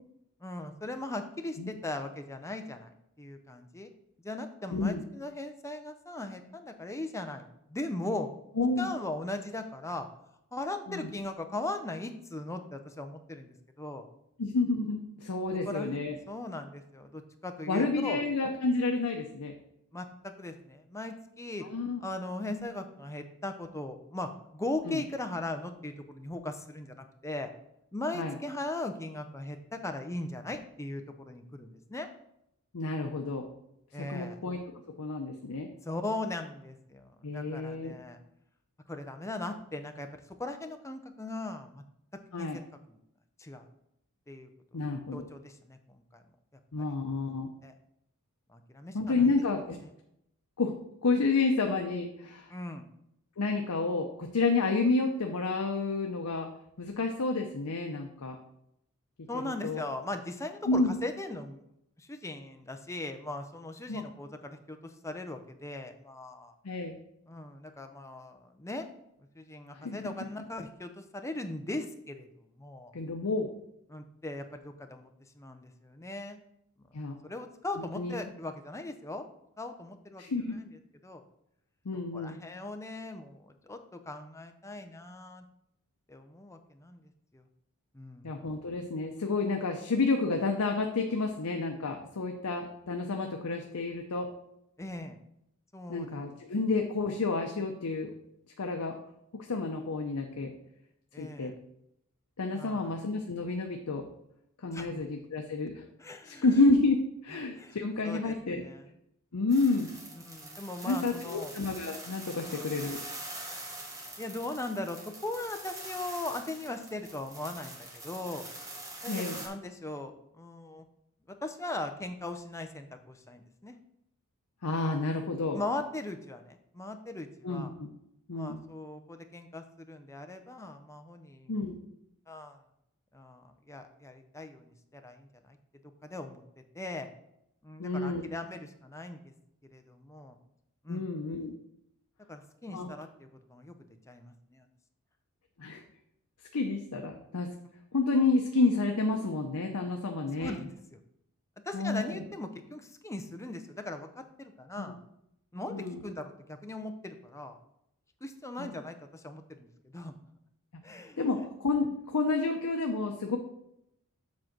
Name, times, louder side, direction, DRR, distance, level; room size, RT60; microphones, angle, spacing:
voice 1, 0.4-3.9 4.2-8.3 8.8-10.1 10.5-14.1 15.7-16.0 16.3-18.2 19.9-21.7 22.0-27.5 27.9-32.1 33.9-34.4 35.9-38.2 38.9-41.8 42.4-43.0 43.4-43.6 44.3-46.2 47.6-47.7 48.5-49.3 52.5-52.9 59.3-61.6 62.0-66.5 67.3-68.9 69.4-72.9 73.9-76.4 77.2-79.2 79.6-80.2 80.5-80.7 81.0-81.2 81.9-85.5 86.1-87.0 87.3-87.4 87.9-88.3 94.8-95.2 95.7-96.3 101.1-101.5 102.5-102.9 104.7-105.0 106.0-106.5 107.6-108.8 110.3-111.5 112.4-112.8 114.2-118.4 119.0-120.8 121.4-123.8 125.5-127.7 128.3-131.5 132.3-132.6 133.1-135.6 136.0-136.4 136.7-137.1 137.6-139.3 139.7-140.4 140.8-141.0 142.3-143.7 144.1-144.7 150.4-151.0 151.7-155.0 155.5-157.6 158.2-160.2 160.8-161.3, left 2 dB, 15° left, 6 dB, 0.6 m, -39 dB
voice 2, 4.7-5.0 8.6-8.9 10.9-11.1 14.4-16.2 17.7-19.6 21.7-22.0 22.6-22.7 24.9-25.0 28.1-28.4 32.7-33.5 33.9-34.6 35.0-35.7 37.2-37.9 42.3-42.6 44.7-45.3 46.7-47.5 48.9-49.8 50.6-50.8 51.0-52.5 53.4-56.5 56.8-58.4 59.6-59.8 60.7-61.0 63.9-64.0 66.6-67.0 69.7-70.3 72.9-73.5 76.9-77.2 78.0-78.1 80.2-80.6 81.8-82.4 88.2-94.3 95.9-98.1 98.6-99.0 99.3-100.5 101.2-101.5 102.4-104.1 104.6-105.8 106.2-108.6 109.3-110.0 110.9-113.0 119.1-119.4 124.6-125.6 127.4-127.9 128.3-128.6 131.5-131.8 137.8-138.2 140.9-141.5 142.7-142.9 145.6-145.8 146.5-147.5 147.9-150.5 151.7-152.2 154.8-154.9 155.7-156.0 158.6-158.7 161.2-163.4, left 3 dB, 85° left, 3 dB, 0.7 m, -30 dB
sound 1, 109.5-119.5, right 2 dB, 15° right, 1.3 m, -44 dB
7.5 x 3.8 x 6.0 m, 0.78 s
head